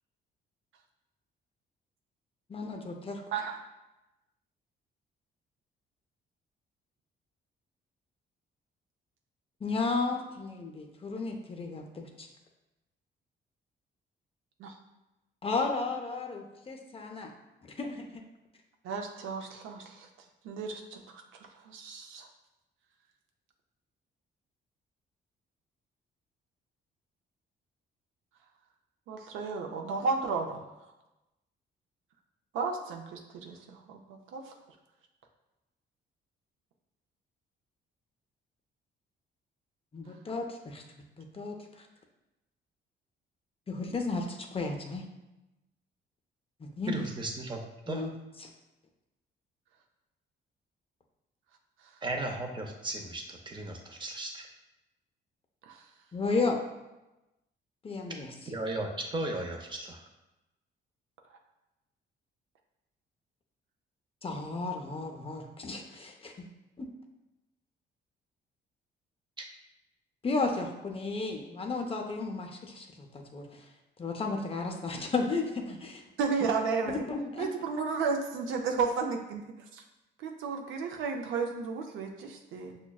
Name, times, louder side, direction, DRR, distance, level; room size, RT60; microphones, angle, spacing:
voice 1, 2.5-3.2 9.6-12.3 15.4-17.3 17.8-18.0 39.9-40.8 41.2-41.9 43.7-45.0 46.6-47.0 47.9-48.1 48.4-48.5 56.1-56.6 57.8-58.3 64.2-66.5 66.8-66.9 70.2-73.6 74.0-76.0 76.9-77.5, left 3 dB, 30° left, 2 dB, 0.5 m, -33 dB
voice 2, 18.8-20.1 20.4-21.0 21.7-22.3 29.1-30.7 32.5-34.4 55.7-55.8 76.2-77.0 77.4-79.4 79.7-79.8 80.2-82.8, right 5 dB, 90° right, 3 dB, 0.5 m, -33 dB
voice 3, 46.9-47.6 47.9-48.1 52.0-54.5 58.5-60.0, right 2 dB, 25° right, 3 dB, 0.6 m, -35 dB
5.8 x 2.1 x 2.3 m, 1.0 s
cardioid pair, 90°, 20 cm